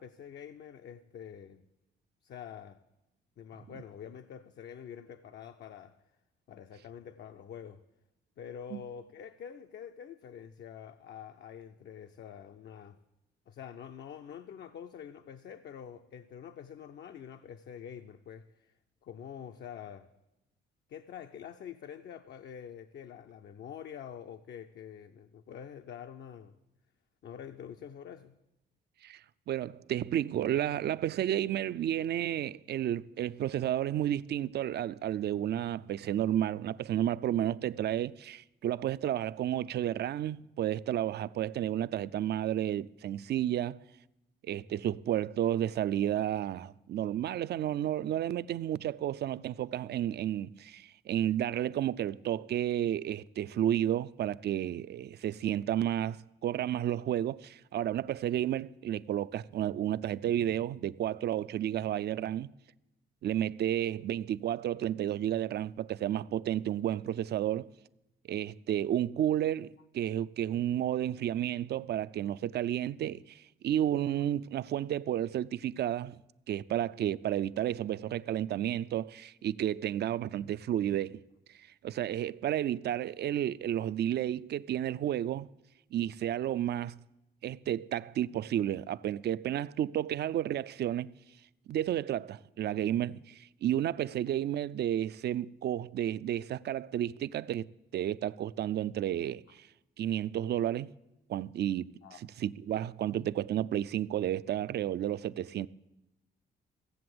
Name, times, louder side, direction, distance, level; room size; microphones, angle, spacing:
voice 1, 0.0-1.7 2.2-2.8 3.4-6.0 6.5-7.8 8.4-13.0 13.5-18.7 19.0-20.1 20.9-26.5 27.2-28.4 74.1-74.2 102.0-102.2, left 8 dB, 60° left, 0.6 m, -46 dB
voice 2, 29.5-43.8 44.4-62.5 63.2-67.7 68.3-76.2 76.5-81.2 81.8-85.5 85.9-86.9 87.4-91.1 91.7-97.7 97.9-99.7 100.0-100.9 101.3-101.9 102.2-105.7, right 11 dB, 55° right, 0.4 m, -32 dB
15.5 x 7.6 x 7.8 m
cardioid pair, 90°, 20 cm